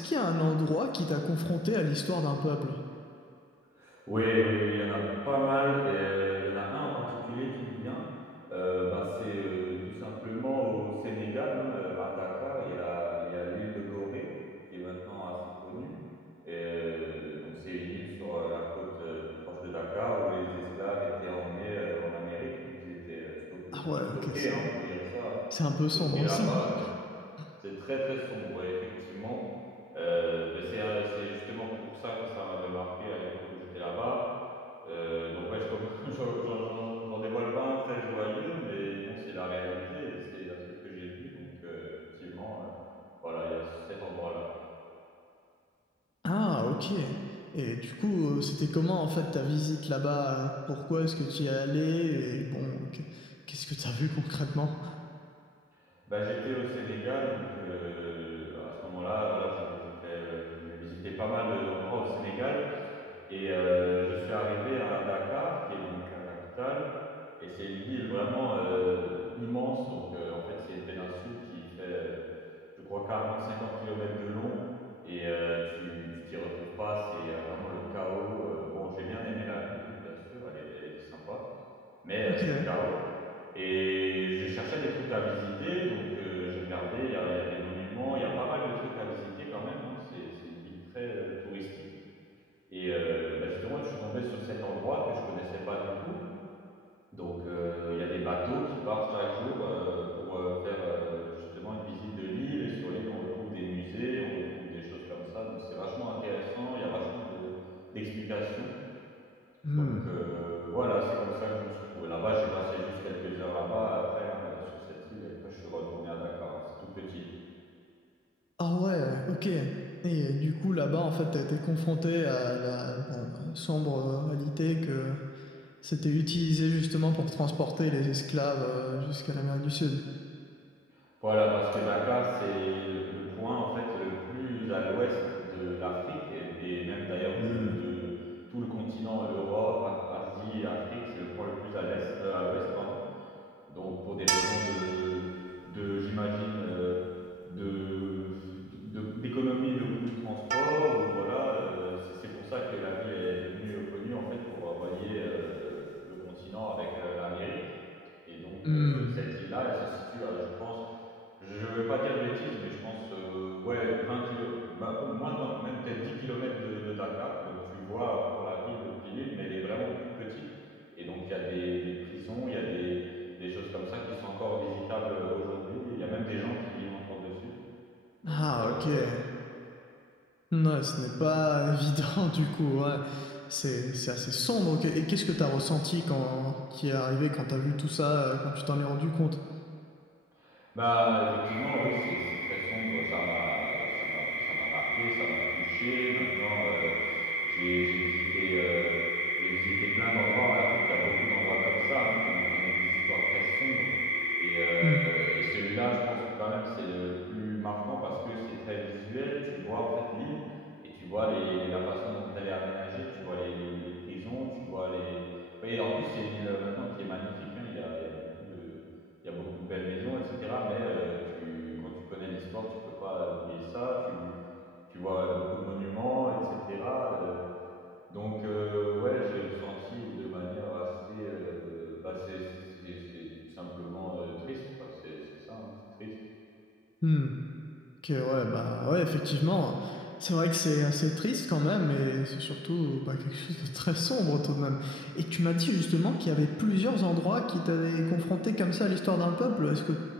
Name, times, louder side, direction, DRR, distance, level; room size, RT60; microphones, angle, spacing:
voice 1, 0.0-2.8 23.7-24.7 25.5-26.6 27.4-27.5 46.2-47.2 47.5-55.0 82.3-82.6 109.6-110.1 118.6-119.7 120.0-125.2 125.8-130.0 137.4-137.8 158.6-159.1 178.2-179.2 180.5-189.4 204.8-205.0 237.0-237.3 238.0-250.0, left 2 dB, 30° left, 4 dB, 0.5 m, -29 dB
voice 2, 3.8-8.0 8.5-14.3 14.7-15.4 15.6-15.9 16.4-23.9 24.1-25.4 25.9-26.8 27.6-29.4 29.9-34.2 34.8-40.6 40.8-41.9 42.2-42.7 43.2-44.4 56.1-62.9 63.3-66.8 67.4-72.2 72.8-74.6 75.0-81.4 82.0-82.9 83.5-91.7 92.7-96.2 97.1-107.5 107.9-108.7 109.7-114.6 114.9-116.6 116.9-117.2 131.2-138.1 138.5-143.0 143.7-145.2 145.6-147.0 147.5-157.6 158.3-160.8 161.4-169.9 170.2-170.3 171.0-173.0 173.4-177.5 178.2-179.0 190.4-199.0 199.4-203.9 204.4-210.4 210.9-215.2 215.6-218.8 219.2-222.7 223.0-224.3 224.9-227.4 228.1-232.4 232.7-233.3 233.6-235.2 235.5-235.7 236.0-236.1, equal, 15° right, -7 dB, 1.6 m, -34 dB
sound 1, 144.1-157.0, right 4 dB, 40° right, 0.6 m, -38 dB
sound 2, 191.4-205.5, equal, 85° right, 2.0 m, -31 dB
10.0 x 6.3 x 3.3 m, 2.4 s
head